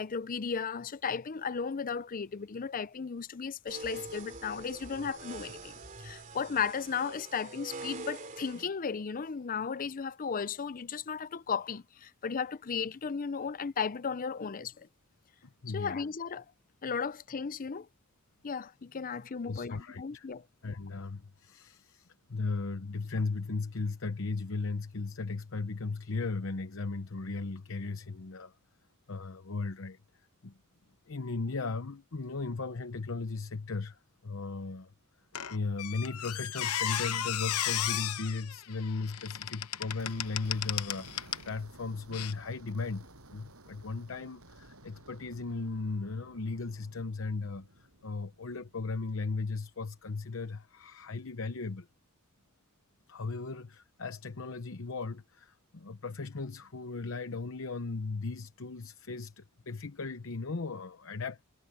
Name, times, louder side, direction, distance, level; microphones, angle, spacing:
voice 1, 0.0-14.9 15.7-16.4 16.8-17.9 18.4-20.4, left 6 dB, 40° left, 0.5 m, -35 dB
sound 1, 3.7-8.7, right 3 dB, 35° right, 2.9 m, -44 dB
voice 2, 15.4-16.0 19.4-20.3 20.6-28.5 29.1-30.0 30.4-30.5 31.1-34.9 35.5-51.9 53.1-61.4, left 3 dB, 60° left, 0.9 m, -37 dB
Squeak, 35.3-41.5 42.1-42.3, left 11 dB, 90° left, 1.0 m, -35 dB
sound 2, 40.0-50.0 50.3-50.4, right 2 dB, 75° right, 7.8 m, -55 dB
head